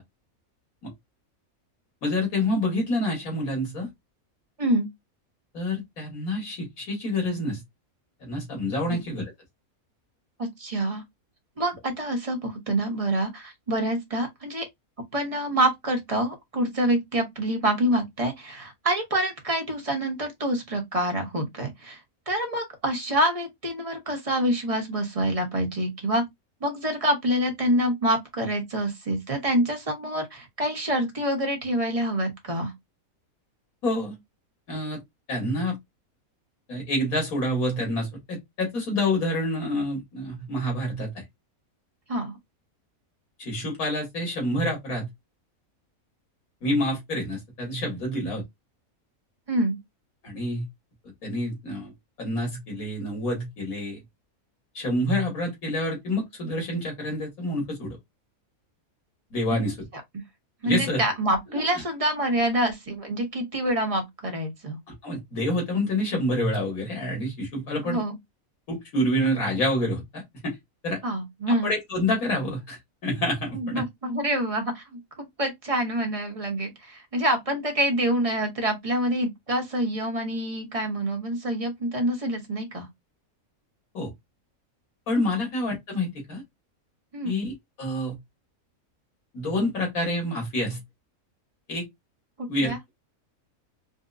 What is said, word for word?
मग. मग जर तेव्हा बघितलं ना अशा मुलांचं हं. तर त्यांना शिक्षेची गरज नसते. त्यांना हं. समजावण्याची गरज असते. अच्छा. मग आता असं होतं ना बरा बऱ्याचदा म्हणजे आपण अ, माफ करतो, पुढचा व्यक्ती आपली माफी मागताय आणि परत काही दिवसानंतर तोच प्रकार होतोय. तर मग अशा व्यक्तींवर कसा विश्वास बसवायला पाहिजे? किंवा मग जर का आपल्याला त्यांना माफ करायचं असेल, तर त्यांच्यासमोर काही शर्ती वगैरे ठेवायला हव्यात का? हो. अ, त्यांना अ, एकदा सोडावं त्यांना सोड त्या त्याचं सुद्धा उदाहरण अ, अ, महाभारतात आहे. हां. शिशुपालाचे शंभर अपराध मी माफ करेन असा त्याने शब्द दिला होता. हं. आणि त्यांनी अ, पन्नास केले, नव्वद केले. शंभर अपराध केल्यावरती मग सुदर्शन चक्राने त्याचं मुंडकच उडवलं. देवानी सुद्धा. अच्छा. म्हणजे म्हणजे स त्या माफीला सुद्धा मर्यादा असते. म्हणजे किती वेळा माफ करायचं? हां, देव होता म्हणून त्यांनी शंभर वेळा वगैरे आणि शिशुपाल पण हो. खूप शूरवीर राजा वगैरे होता. तर हां. आपण हं. एक दोनदा करावं. आपण अरे वाह! खूपच छान म्हणावं लागेल. म्हणजे आपण तर काही देव नाही आहोत, तर आपल्यामध्ये इतका संयम आणि काय म्हणू आपण संयम तर नसेलच नाही का? हो. पण मला काय वाटतं माहिती आहे का, हं. की अ, दोन प्रकारे माफी असते. एक कुठल्या? व्यक्ती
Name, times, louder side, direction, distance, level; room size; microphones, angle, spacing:
voice 1, 2.0-3.9 5.5-7.6 8.2-9.3 33.8-34.2 34.7-35.0 35.3-35.8 36.7-41.2 43.4-45.1 46.6-48.4 50.2-50.7 51.2-51.9 52.2-54.0 54.7-58.0 59.3-59.8 60.6-61.0 61.5-61.8 65.0-68.0 68.7-70.6 70.8-71.0 71.5-73.8 83.9-84.1 85.1-86.4 87.2-87.5 87.8-88.2 89.3-90.8 91.7-91.9 92.5-92.9, left 1 dB, 80° left, 2.5 m, -27 dB
voice 2, 10.4-11.0 11.6-14.6 15.1-22.0 22.3-26.2 26.6-32.7 42.1-42.4 49.5-49.8 60.6-64.8 67.8-68.2 71.0-71.7 73.5-82.9 87.1-87.4 92.4-92.8, right 1 dB, 25° right, 1.0 m, -26 dB
5.2 x 2.1 x 2.6 m
omnidirectional pair, 1.5 m